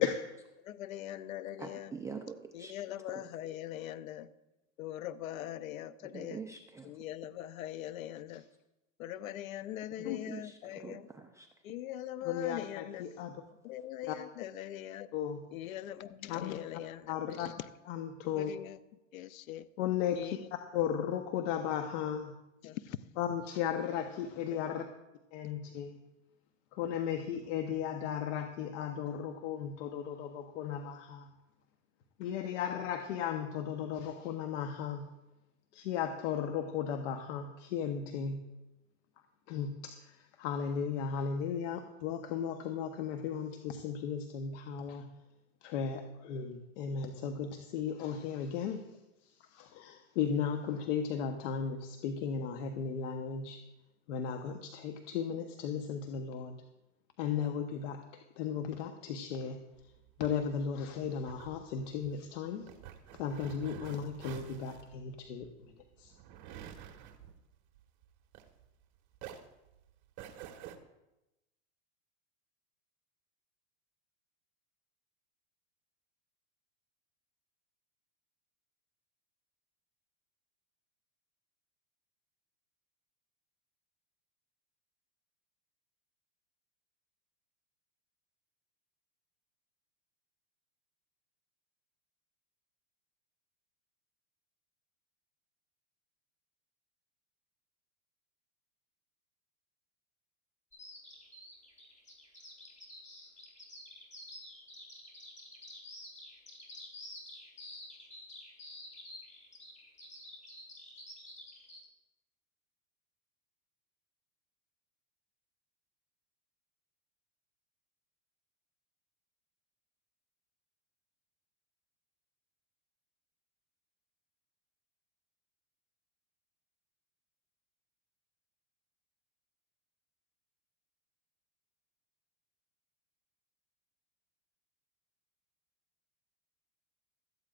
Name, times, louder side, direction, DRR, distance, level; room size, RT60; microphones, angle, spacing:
voice 1, 0.7-1.9 2.5-4.3 4.8-6.4 6.9-8.4 9.0-11.0 11.6-13.1 13.6-15.1 15.5-17.5 18.4-18.8 19.1-19.7 20.1-20.3 22.6-23.0, left 12 dB, 75° left, 14 dB, 0.7 m, -41 dB
voice 2, 1.6-2.8 3.1-3.3 6.1-6.9 10.0-11.5, right 5 dB, 10° right, 3 dB, 0.5 m, -45 dB
voice 3, 12.2-13.4 14.0-14.2 15.1-15.4 16.3-16.6 17.1-17.5 17.8-18.5 19.8-22.3 23.2-24.9 25.3-26.0 26.7-31.3 32.2-35.1 35.7-38.5 39.5-45.1 45.6-48.8 49.5-53.6 54.1-56.6 57.2-59.6 60.2-62.6 63.2-65.5 66.0-66.1, left 7 dB, 60° left, 5 dB, 1.2 m, -35 dB
sound 1, 59.8-68.8 69.1-70.8, right 10 dB, 45° right, 1.5 m, -50 dB
Bird vocalization bird call bird song, 100.7-111.8, left 1 dB, 15° left, 5.0 m, -50 dB
16.0 x 13.0 x 2.5 m, 0.97 s
hypercardioid pair, 120°, 41 cm